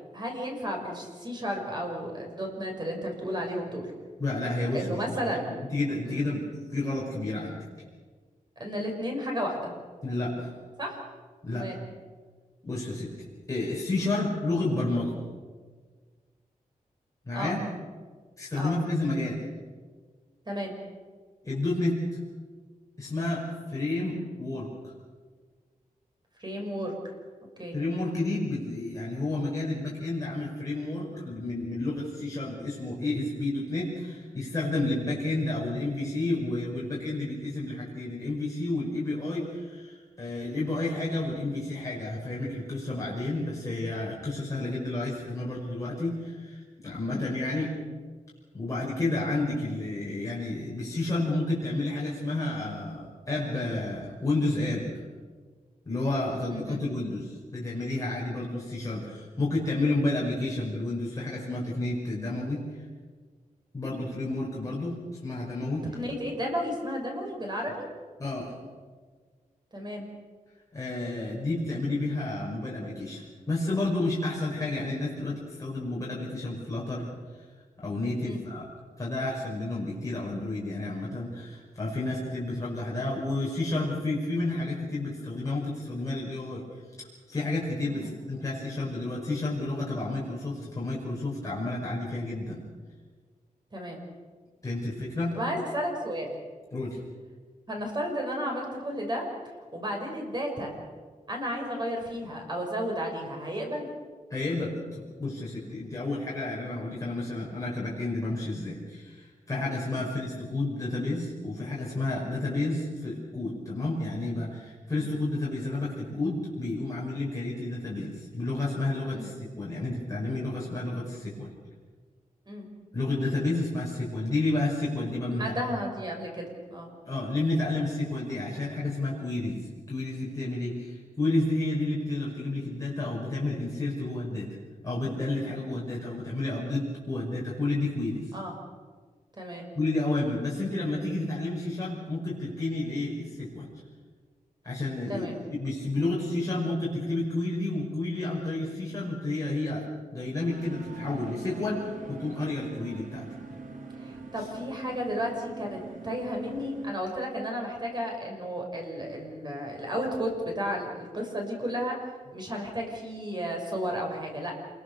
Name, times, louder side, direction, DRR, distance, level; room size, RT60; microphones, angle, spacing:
voice 1, 0.1-3.8 4.7-5.5 6.0-6.2 8.6-9.7 10.8-11.0 11.5-11.8 17.3-17.5 18.5-18.7 20.5-20.7 26.4-26.9 27.6-27.8 47.1-47.2 56.5-56.8 65.9-67.9 69.7-70.1 78.2-78.4 87.9-88.1 93.7-94.0 95.3-96.3 97.7-99.3 99.7-100.7 101.3-103.9 110.0-110.1 115.0-115.1 119.1-119.3 122.5-122.7 125.3-126.9 138.3-138.5 139.4-139.7 145.1-145.4 154.0-162.0 162.3-164.5, equal, 30° right, 1 dB, 6.1 m, -33 dB
voice 2, 4.2-5.1 5.5-7.5 10.0-10.5 11.4-11.7 12.6-15.2 17.3-17.6 18.4-19.4 21.4-22.0 23.0-23.5 23.7-24.7 27.7-46.6 46.8-47.7 48.5-54.9 55.9-62.6 63.7-65.0 65.2-65.8 68.2-68.5 70.7-77.1 77.8-78.7 79.0-86.6 87.3-92.6 94.6-95.3 96.7-97.0 104.3-121.5 122.9-125.6 127.1-129.6 129.9-134.5 134.8-138.2 139.8-143.7 144.6-149.9 150.1-153.3, left 2 dB, 25° left, -5 dB, 5.6 m, -31 dB
sound 1, 150.5-156.9, right 4 dB, 70° right, 3.4 m, -43 dB
28.0 x 22.0 x 6.9 m, 1.5 s
wide cardioid pair, 135°, 14 cm